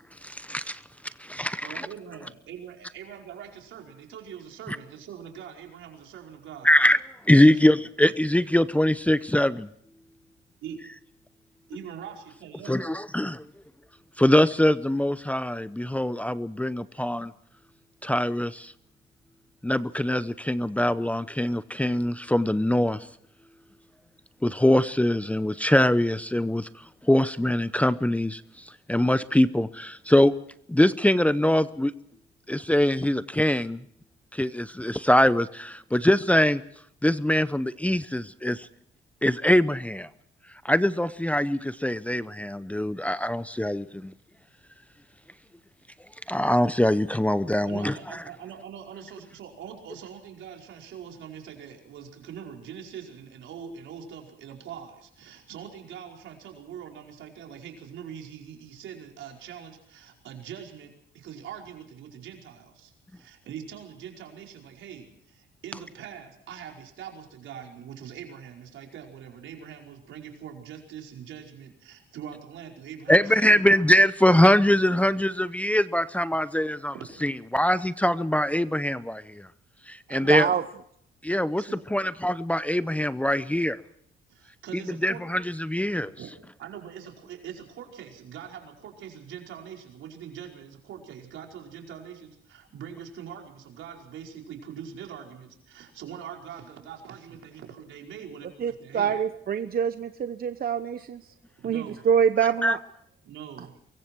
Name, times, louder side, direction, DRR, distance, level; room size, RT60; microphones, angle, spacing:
voice 1, 0.2-1.9 6.6-7.0 7.3-9.7 12.7-13.4 14.2-17.3 18.0-18.7 19.6-23.1 24.4-26.7 27.0-28.4 28.9-30.3 30.7-31.9 32.5-33.8 34.3-36.6 37.0-38.7 39.2-40.1 40.6-44.1 46.3-47.9 73.1-76.9 77.2-79.5 79.9-80.5 81.2-83.8 85.0-86.1 102.6-102.8, left 1 dB, 5° left, 14 dB, 0.8 m, -23 dB
voice 2, 1.6-6.7 7.4-7.6 10.6-10.8 11.7-12.8 47.6-73.7 76.3-76.5 76.9-77.1 80.1-80.6 81.6-81.8 84.3-85.3 86.1-99.2 101.6-102.1 103.2-103.8, right 8 dB, 80° right, 1 dB, 5.1 m, -43 dB
voice 3, 80.3-80.6 98.6-101.3 101.6-102.8, right 7 dB, 50° right, 10 dB, 1.0 m, -25 dB
24.5 x 23.0 x 4.7 m, 0.68 s
cardioid pair, 90°, 20 cm